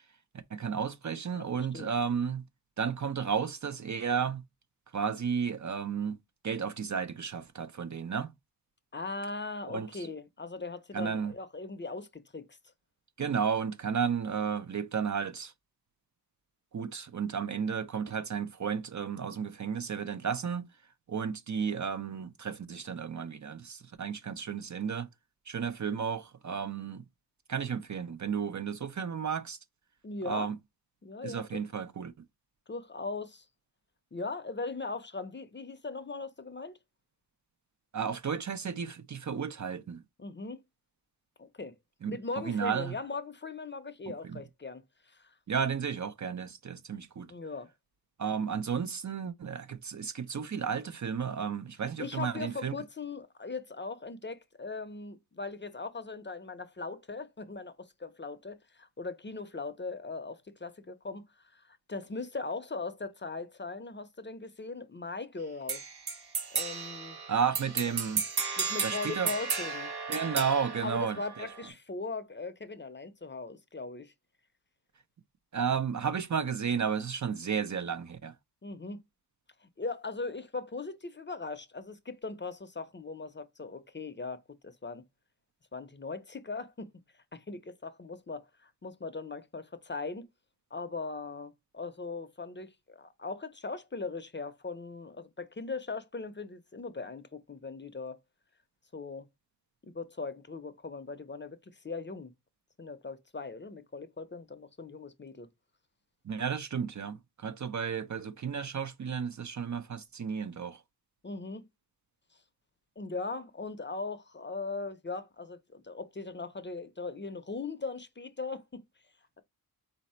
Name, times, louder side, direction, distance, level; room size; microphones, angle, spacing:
voice 1, 0.5-2.4 2.8-4.4 4.9-6.2 6.4-8.3 9.7-10.1 10.9-11.3 13.2-15.5 16.7-20.7 21.1-25.1 25.5-27.1 27.5-29.6 30.2-30.6 31.2-32.2 37.9-40.0 42.0-42.9 44.1-44.4 45.5-47.3 48.2-52.8 67.3-68.2 68.8-69.3 70.1-71.5 75.5-78.3 106.2-110.8, right 6 dB, 45° right, 0.6 m, -33 dB
voice 2, 8.9-12.6 30.0-30.5 31.0-31.6 32.7-33.4 34.1-36.8 40.2-40.6 41.4-41.7 42.1-45.3 47.3-47.7 52.0-61.2 61.5-65.8 66.5-67.2 68.6-69.9 70.3-70.4 70.8-74.1 78.6-79.0 79.6-85.0 85.7-86.9 87.3-90.3 90.7-98.2 98.9-99.3 99.8-101.6 101.8-102.3 102.8-105.5 111.2-111.7 113.0-118.8, left 3 dB, 30° left, 0.6 m, -39 dB
sound 1, 65.7-71.7, right 5 dB, 70° right, 1.1 m, -34 dB
4.1 x 2.7 x 4.2 m
wide cardioid pair, 85°, 40 cm